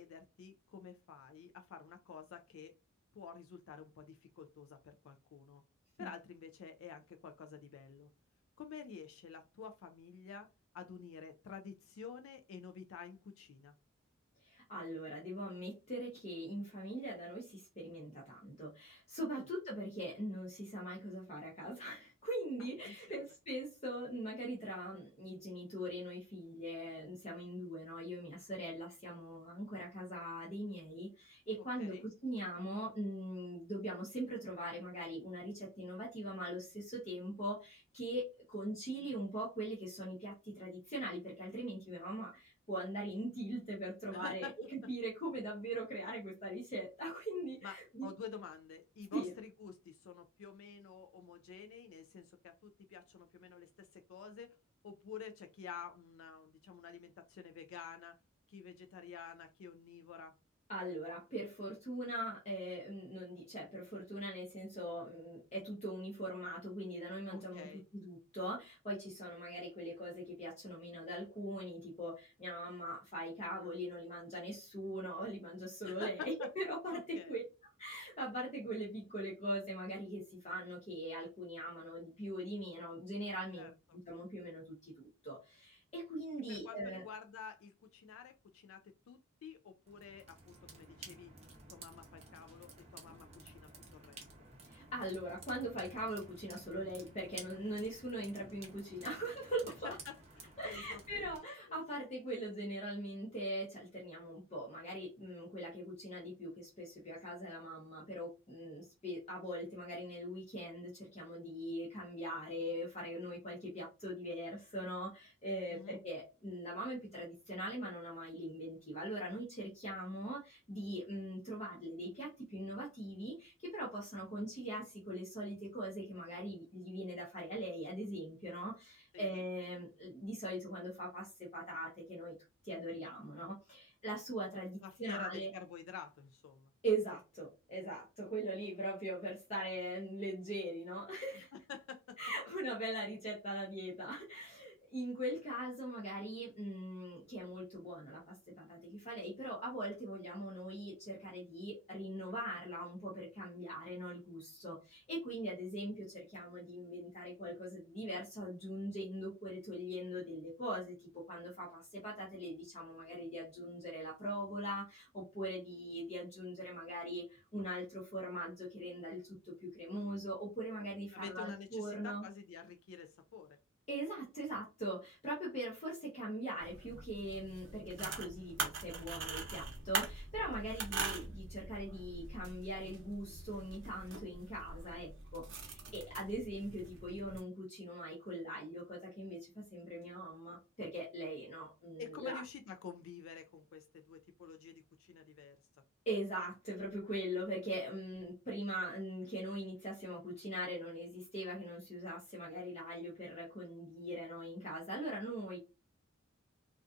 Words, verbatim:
chiederti come fai a fare una cosa che può risultare un po' difficoltosa per qualcuno, per altri invece è anche qualcosa di bello. Come riesce la tua famiglia ad unire tradizione e novità in cucina? Allora, devo ammettere che in famiglia da noi si sperimenta tanto, soprattutto perché non si sa mai cosa fare a casa. Quindi eh, spesso, magari tra i genitori e noi figlie, siamo in due, no? Io e mia sorella siamo ancora a casa dei miei e quando Okay, cuciniamo, mh, dobbiamo sempre trovare magari una ricetta innovativa, ma allo stesso tempo che concili un po' quelli che sono i piatti tradizionali, perché altrimenti mia mamma può andare in tilt per trovare e capire come davvero creare questa ricetta. Quindi ma ho di due domande: i sì. vostri gusti sono più o meno omogenei, nel senso che a tutti piacciono più o meno le stesse cose, oppure c'è chi ha una diciamo un'alimentazione vegana, chi vegetariana, chi onnivora? Allora, per fortuna, ehm, non di cioè per fortuna nel senso, mhmm, è tutto uniformato, quindi da noi mangiamo Okay, tutti tutto, poi ci sono magari quelle cose che piacciono meno ad alcuni, tipo mia mamma fa i cavoli, non li mangia nessuno, li mangia solo lei, però a parte okay, que a parte quelle piccole cose magari che si fanno che alcuni amano di più o di meno, generalmente certo. mangiamo più o meno tutti tutto. E E per quindi, quanto ehm riguarda il cucinare, cucinate tutti oppure, appunto, come dicevi, tua mamma fa il cavolo e tua mamma cucina tutto il resto? allora, quando fa il cavolo cucina solo lei, perché non non nessuno entra più in cucina quando lo fa. Vedi proprio Però a parte quello generalmente ci alterniamo un po', magari, mhmm, quella che cucina di più, che spesso è più a casa è la mamma, però, mhmm, spe a volte magari nel weekend cerchiamo di cambiare, fare noi qualche piatto diverso, no, ehm, mh-mh, perché, mhmm, la mamma è più tradizionale ma non ha mai l'inventiva. Allora noi cerchiamo di, mhmm, trovarle dei piatti più innovativi che però possano conciliarsi con le solite cose che magari gli viene da fare a lei, ad esempio, no, sì, ehm, di solito quando fa pasta e patate, che noi tutti adoriamo, no, la sua la fiera del tradizionale carboidrato insomma. esatto, esatto, quello lì proprio per stare leggeri, no, una bella ricetta da dieta. In quel caso magari, mhmm, che è molto buona la pasta e patate che fa lei, però a volte vogliamo noi cercare di rinnovarla un po' per cambiare, no, il gusto. E quindi ad esempio cerchiamo di inventare qualcosa di diverso aggiungendo oppure togliendo delle cose, tipo quando fa pasta e patate le diciamo magari di aggiungere la provola, oppure di di aggiungere magari un altro formaggio che renda il tutto più cremoso, oppure magari di farlo Avete una al necessità forno. quasi di arricchire il sapore. Esatto, esatto, proprio per forse cambiare più che mhmm, perché già così di per sé è buono il piatto, però magari di di cercare di cambiare il gusto ogni tanto in casa, ecco. E ad esempio, tipo io non cucino mai con l'aglio, cosa che invece fa sempre mia mamma, perché lei no, E mhmm, come la riuscite a convivere con queste due tipologie di cucina diversa? esatto, è proprio quello, perché, mhmm, prima, mhmm, che noi iniziassimo a cucinare non esisteva che non si usasse magari l'aglio per condire, no, in casa. Allora noi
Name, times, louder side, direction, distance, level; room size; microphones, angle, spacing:
voice 1, 0.0-2.7 3.1-5.6 6.0-8.1 8.6-10.5 10.7-13.7 19.3-19.5 22.8-23.2 31.8-32.0 44.1-44.5 47.6-47.8 48.0-54.5 54.8-58.2 58.5-60.3 67.3-67.8 75.8-76.3 76.9-77.4 83.6-83.7 86.5-91.3 91.7-94.2 99.8-100.2 100.4-101.8 115.7-116.0 129.1-129.4 134.8-136.7 141.7-142.2 171.1-173.6 192.0-195.6, left 7 dB, 75° left, 0.3 m, -50 dB
voice 2, 14.4-48.1 49.1-49.3 60.7-67.7 67.9-77.4 77.8-87.0 94.7-100.0 100.6-132.4 132.6-135.5 136.8-141.5 142.2-172.2 173.9-192.4 196.1-205.6, right 1 dB, 30° left, 0.7 m, -42 dB
sound 1, 89.9-101.4, right 3 dB, 30° right, 0.7 m, -55 dB
sound 2, 176.6-187.4, right 4 dB, 60° right, 0.7 m, -43 dB
2.5 x 2.3 x 2.3 m
head